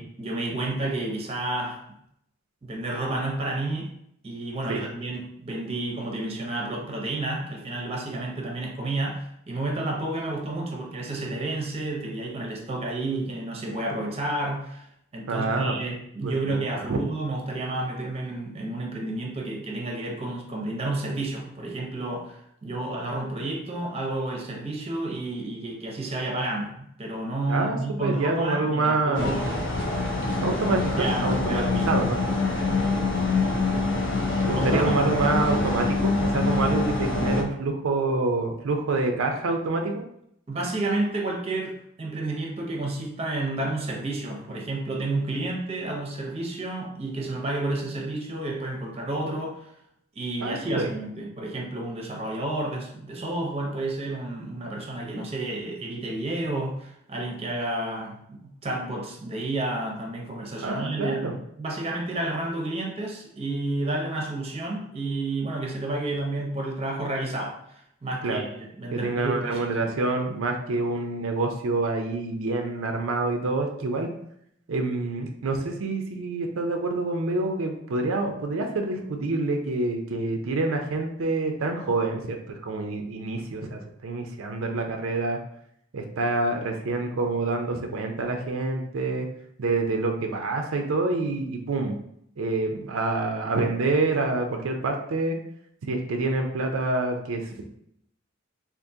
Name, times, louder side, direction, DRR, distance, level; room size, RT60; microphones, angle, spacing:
voice 1, 0.0-1.8 2.6-3.9 4.2-14.9 15.1-29.5 30.9-31.9 34.3-35.0 40.5-49.7 50.2-61.3 61.6-69.9, right 2 dB, 30° right, 0 dB, 0.6 m, -31 dB
voice 2, 15.3-15.8 16.2-17.0 27.5-29.3 30.4-32.2 34.5-40.0 50.4-50.9 60.6-61.4 68.2-68.5 68.9-74.1 74.7-82.4 82.6-85.4 85.9-89.3 89.6-91.9 92.4-95.4 95.9-97.7, right 3 dB, 85° right, 3 dB, 0.5 m, -27 dB
sound 1, 29.1-37.4, left 3 dB, 60° left, 0.6 m, -25 dB
3.6 x 2.5 x 2.7 m, 0.73 s
head